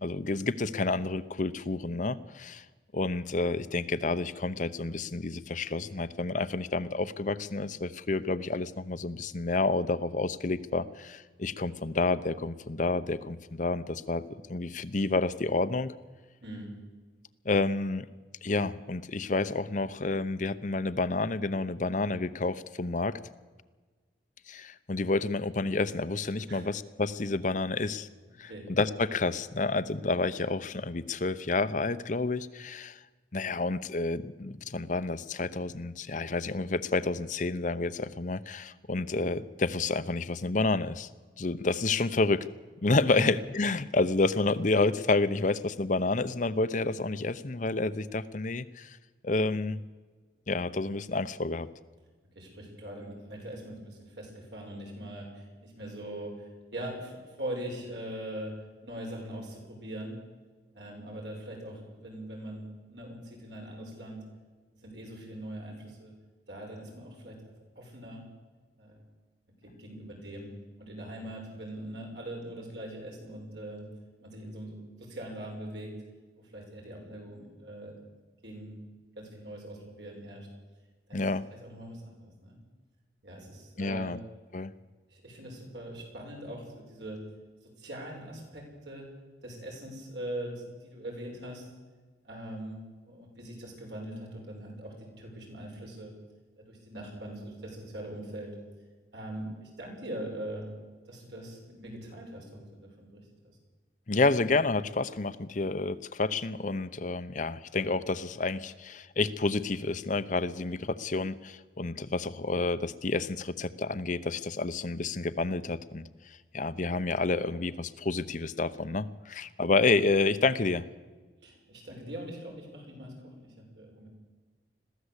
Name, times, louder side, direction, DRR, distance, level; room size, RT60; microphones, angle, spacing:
voice 1, 0.0-2.6 2.9-14.2 14.5-15.9 17.4-18.1 18.4-23.2 24.5-28.1 28.4-33.0 33.3-41.1 41.4-42.5 42.8-49.0 49.2-49.8 50.5-51.7 81.1-81.4 83.8-84.2 84.5-84.7 104.1-116.0 116.5-120.8, left 3 dB, 45° left, 12 dB, 0.8 m, -29 dB
voice 2, 16.4-16.7 26.5-26.7 28.5-28.6 43.1-43.3 52.4-58.5 58.8-60.2 60.7-64.2 64.8-66.1 66.5-67.4 67.8-68.2 68.8-69.0 69.6-70.5 70.8-73.9 74.2-75.9 76.5-77.9 78.4-78.8 79.2-80.5 81.1-81.3 81.6-82.6 83.2-84.2 85.1-87.2 87.8-89.0 89.4-91.7 92.2-92.8 93.1-96.1 96.6-98.5 99.1-100.7 101.1-103.2 121.4-124.1, right 1 dB, 75° right, -1 dB, 7.0 m, -41 dB
21.5 x 15.0 x 8.2 m, 1.3 s
head